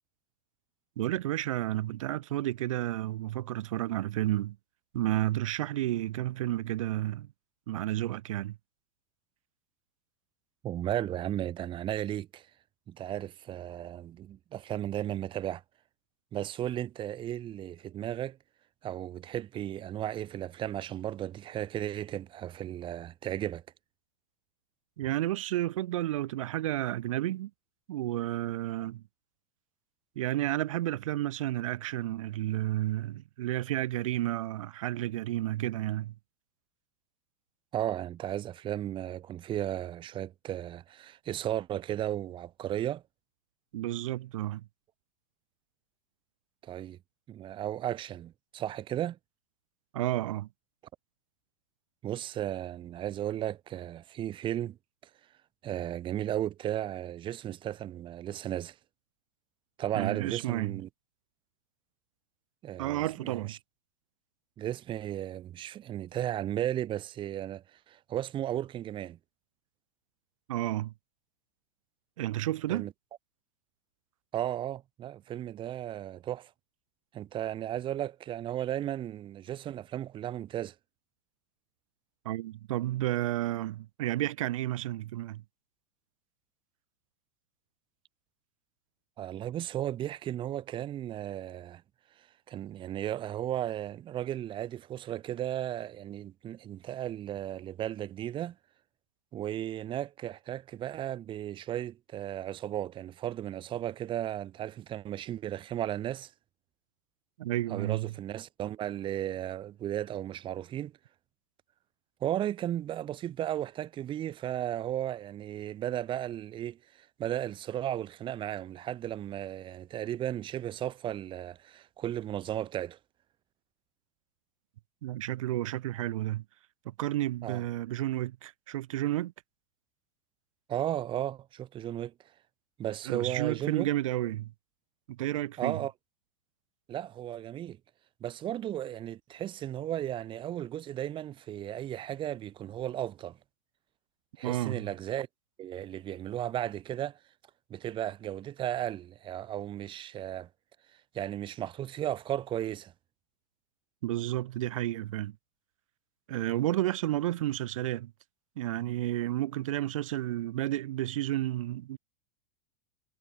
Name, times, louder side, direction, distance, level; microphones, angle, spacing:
voice 1, 1.0-4.6 4.9-7.3 7.7-8.6 25.0-27.5 27.9-29.0 30.2-36.1 43.7-44.6 49.9-50.5 59.9-60.8 62.8-63.5 70.5-70.9 72.2-72.9 82.2-85.4 107.4-108.1 125.0-126.4 126.8-129.3 133.1-134.5 135.1-135.8 144.4-144.9 154.0-155.3 156.3-158.1 158.6-162.0, right 15 dB, 70° right, 2.9 m, -31 dB
voice 2, 10.6-12.5 12.9-15.6 16.3-18.4 18.8-23.6 37.7-43.0 46.6-47.0 47.3-49.2 52.0-54.8 55.6-58.8 59.8-60.9 62.6-63.6 64.6-69.2 72.7-72.9 74.3-76.5 77.1-80.7 89.2-91.8 92.5-98.6 99.3-106.3 107.7-110.9 112.2-123.0 127.4-127.6 130.7-132.1 132.8-133.9 135.6-135.9 136.9-137.8 138.2-143.4 144.4-145.3 145.6-147.2 147.7-150.5 151.1-152.9, right 12 dB, 30° right, 1.1 m, -35 dB
hypercardioid pair, 120°, 17 cm